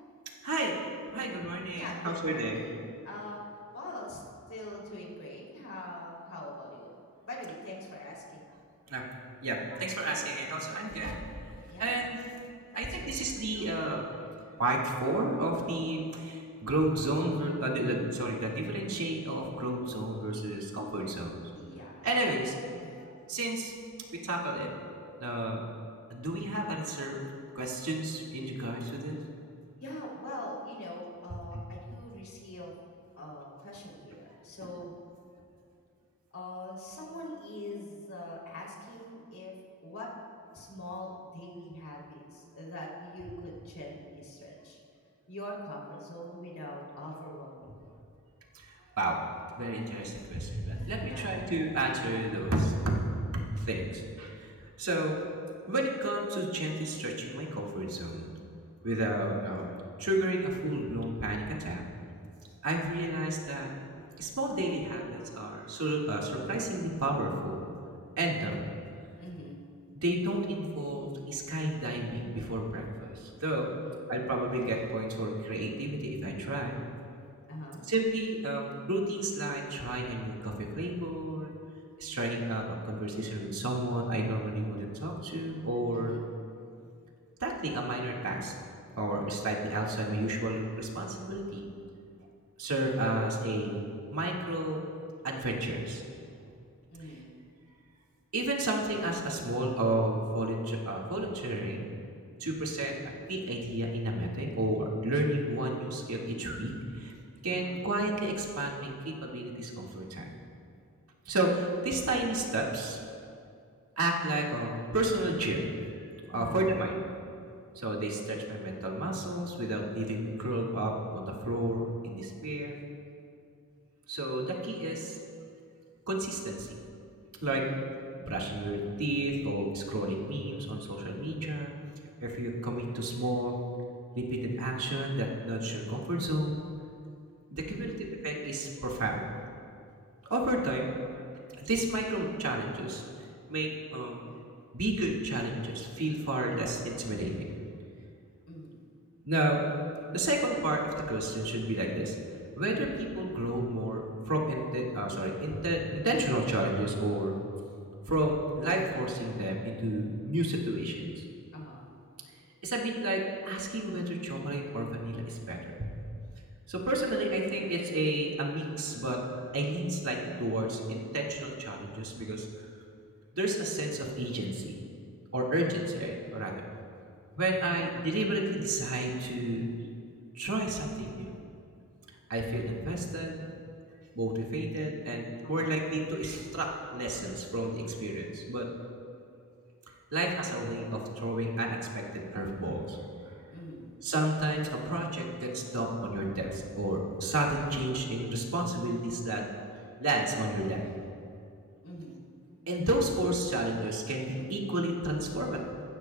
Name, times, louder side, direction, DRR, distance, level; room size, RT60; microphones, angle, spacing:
voice 1, 0.4-2.7 8.9-9.1 9.4-11.2 11.8-12.2 12.7-14.1 14.5-21.4 22.0-22.6 23.0-23.7 24.2-24.7 25.2-25.6 26.1-27.2 27.6-29.2 34.6-34.7 48.5-49.2 49.6-53.1 53.3-54.5 54.8-55.2 55.7-58.4 58.8-59.7 60.0-61.8 62.6-63.7 64.2-67.7 68.2-68.6 69.9-73.7 74.1-76.8 77.9-81.5 82.0-86.2 87.4-88.5 88.9-91.7 92.6-93.8 94.1-94.8 95.2-96.0 97.0-97.1 98.3-101.9 102.4-107.1 107.4-110.3 111.3-113.0 114.0-115.9 116.3-117.0 117.8-122.8 124.1-125.2 126.1-126.7 127.4-127.6 128.3-131.7 132.2-133.6 134.2-136.6 137.5-137.9 138.2-139.2 140.3-140.9 141.1-141.2 141.6-143.0 143.5-144.2 144.7-147.4 149.2-149.7 150.1-152.1 152.6-157.4 158.1-161.3 162.6-165.9 166.7-169.2 169.5-172.5 173.3-174.7 175.3-176.5 177.4-179.6 180.3-181.3 182.3-183.5 184.1-188.7 190.1-193.0 194.0-199.5 200.0-200.9 202.7-205.6, right 1 dB, 75° right, -2 dB, 1.9 m, -32 dB
voice 2, 1.7-3.4 3.7-4.2 4.5-6.9 7.2-8.5 11.7-12.1 12.6-13.2 21.6-22.3 22.7-22.9 29.8-32.8 33.2-34.9 36.3-39.5 39.8-40.1 40.5-44.8 45.3-47.9 50.7-51.7 69.2-69.6 73.7-74.0 77.5-77.9 85.9-86.3 96.9-97.4 107.5-107.8 116.3-116.7 127.5-127.8 137.7-138.1 148.5-148.8 161.5-161.9 177.6-177.9 185.4-185.8 193.5-193.9 201.8-202.2, left 1 dB, 65° left, -3 dB, 3.0 m, -43 dB
19.0 x 15.5 x 2.3 m, 2.4 s
head